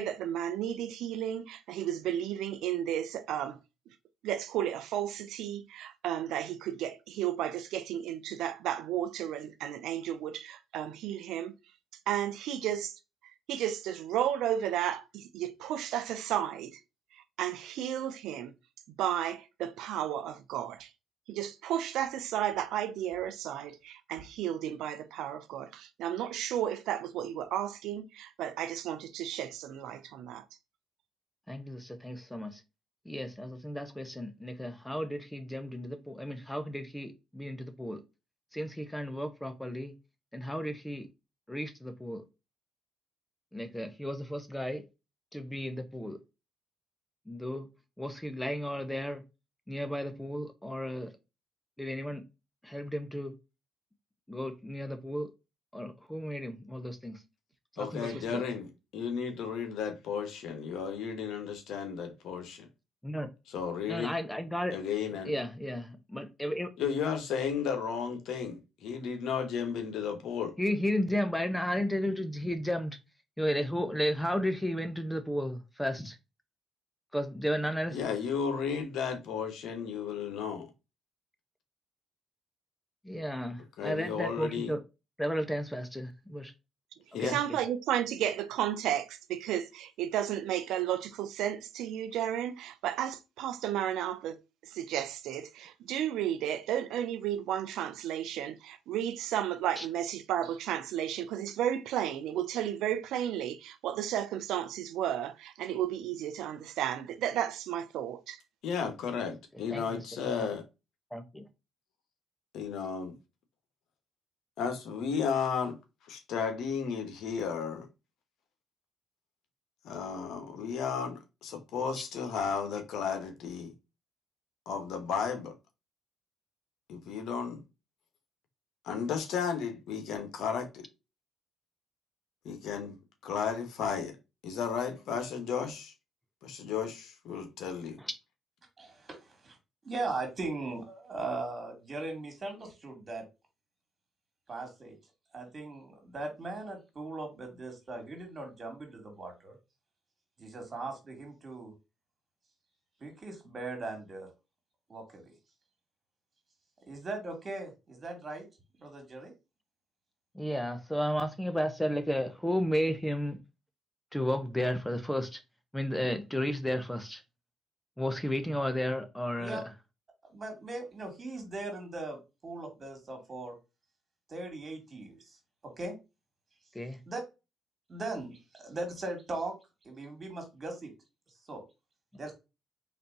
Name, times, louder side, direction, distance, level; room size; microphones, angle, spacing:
voice 1, 0.0-3.6 4.2-11.5 12.1-16.8 17.1-18.5 19.0-20.9 21.3-30.5 58.0-58.4 87.2-108.4, right 11 dB, 90° right, 0.5 m, -33 dB
voice 2, 31.5-32.6 33.1-38.0 38.5-39.9 40.3-41.1 41.5-42.2 43.5-44.8 45.3-46.2 47.3-47.7 48.0-49.2 49.7-51.1 51.8-52.2 52.6-53.3 54.3-55.3 55.7-57.2 57.8-58.4 63.0-63.3 63.9-64.7 65.3-66.7 70.6-73.0 73.4-76.2 77.1-78.0 83.0-84.8 85.2-86.5 87.2-87.3 99.8-99.9 109.7-109.8 110.4-110.5 111.1-111.5 160.3-163.4 164.1-165.4 165.7-167.2 168.0-169.6 176.7-177.0, equal, 5° left, 0.7 m, -33 dB
voice 3, 57.8-58.7 58.9-62.7 63.5-64.1 64.7-65.4 66.8-70.6 77.9-80.7 83.8-84.7 87.1-87.4 108.6-110.6 112.5-113.2 114.6-115.8 116.1-117.9 119.8-123.7 124.7-125.5 126.9-127.6 128.8-130.9 132.4-133.0 133.2-134.2 134.4-135.9 136.4-138.0, left 6 dB, 80° left, 1.1 m, -34 dB
voice 4, 138.8-139.6 139.8-143.2 144.5-145.0 145.3-149.6 150.4-151.7 153.0-154.3 154.9-155.3 156.9-158.5 158.8-159.3 169.4-169.6 170.3-173.5 174.3-175.4 175.6-176.0 177.1-177.2 177.9-179.5 179.8-180.9 181.5-181.6 182.2-182.3, right 2 dB, 40° right, 2.3 m, -39 dB
4.1 x 3.3 x 2.7 m
cardioid pair, 90°, 0 cm